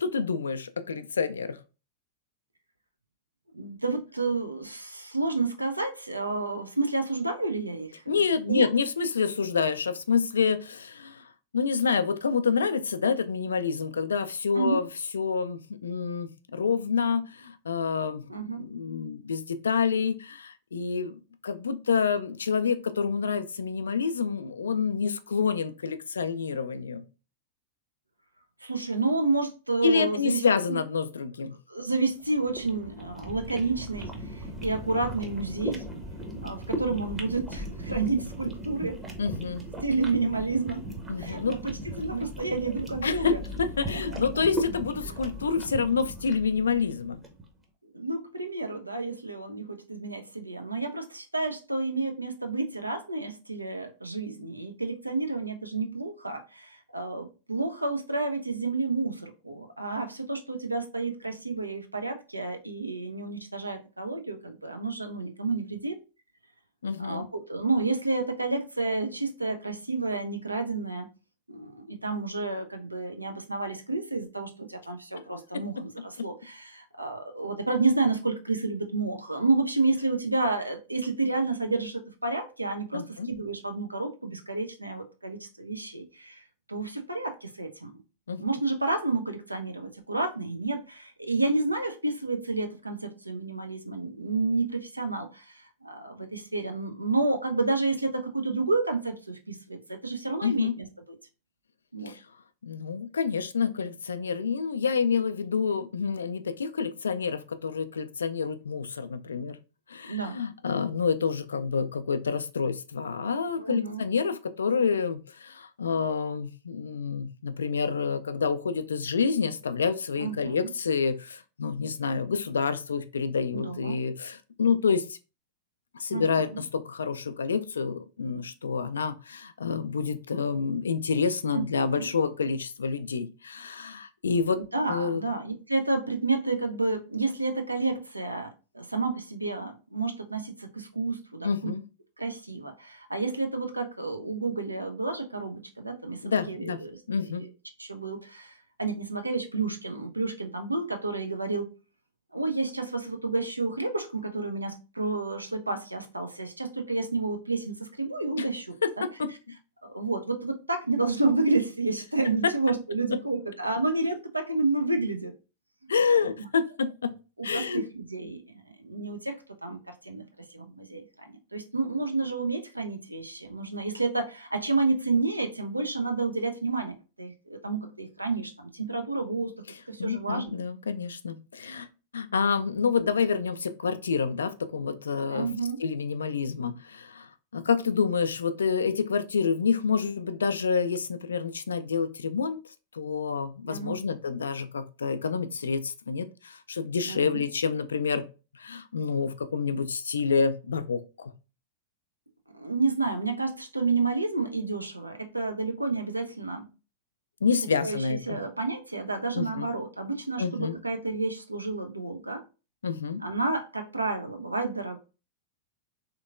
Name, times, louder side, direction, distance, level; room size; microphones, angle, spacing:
voice 1, 0.0-1.6 8.1-11.2 11.5-14.9 15.1-18.3 18.6-27.0 29.8-31.6 39.2-39.6 41.1-41.6 43.0-47.2 66.8-67.3 82.9-83.3 88.3-88.4 100.4-100.7 102.0-102.2 102.6-109.6 109.9-125.2 126.0-134.6 134.9-135.2 141.4-141.8 146.2-146.8 147.1-147.5 158.3-158.5 158.8-159.3 162.4-162.5 165.9-167.1 167.4-167.9 180.0-181.9 182.1-185.5 185.8-192.6 192.9-198.3 198.5-201.3 207.4-208.4 209.3-209.7 210.4-210.8 212.8-213.2, left 5 dB, 70° left, 0.3 m, -28 dB
voice 2, 3.5-8.1 8.4-8.7 14.5-14.8 18.3-18.6 28.6-30.5 31.7-35.9 36.4-39.0 39.8-40.8 41.2-43.4 43.9-44.2 47.9-66.0 67.0-71.1 71.5-88.0 88.4-100.9 101.9-102.1 110.1-110.4 113.6-114.0 120.2-120.7 123.5-124.0 126.1-126.6 131.5-131.7 132.0-132.1 134.7-141.8 142.2-146.9 147.4-147.5 147.8-151.7 152.3-159.1 159.8-165.3 165.8-165.9 166.2-166.5 167.4-169.4 169.6-170.2 170.5-179.5 179.9-180.5 185.3-185.8 193.6-194.0 197.0-197.5 202.5-206.7 207.8-212.4 213.2-215.0, right 3 dB, 85° right, 0.5 m, -30 dB
sound 1, 32.2-47.4, equal, 15° right, 0.7 m, -38 dB
3.4 x 2.9 x 2.4 m
figure-of-eight pair, 95°, 0 cm